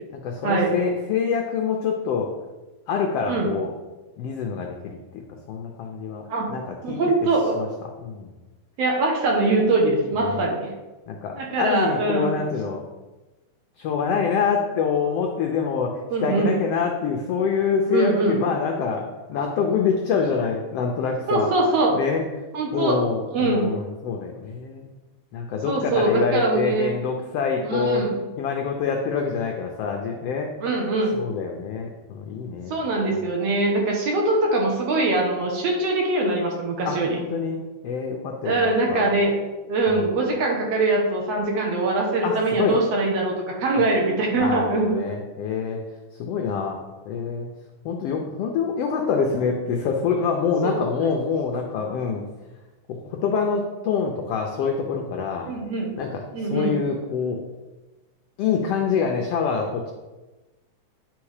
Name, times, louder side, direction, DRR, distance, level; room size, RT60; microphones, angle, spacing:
voice 1, 0.2-2.3 2.9-3.7 4.2-7.0 7.5-8.3 10.2-10.5 11.1-12.8 13.8-21.5 21.9-22.2 22.7-24.9 25.3-28.0 28.4-32.8 36.8-39.1 39.9-40.1 42.2-42.8 44.4-45.8 46.2-46.8 47.1-47.5 47.8-52.2 52.9-55.5 56.0-56.2 56.5-57.4 58.4-59.9, left 6 dB, 80° left, 2 dB, 1.4 m, -26 dB
voice 2, 6.8-7.5 8.8-10.7 11.4-12.5 16.1-16.5 17.9-18.4 21.3-22.0 22.5-23.0 23.3-23.7 25.7-27.0 27.6-28.2 30.6-31.2 32.7-37.2 38.4-39.3 39.7-44.9 50.6-50.9 55.5-55.9 56.3-56.8, right 2 dB, 65° right, -1 dB, 2.1 m, -22 dB
9.8 x 3.5 x 4.8 m, 1.2 s
omnidirectional pair, 3.6 m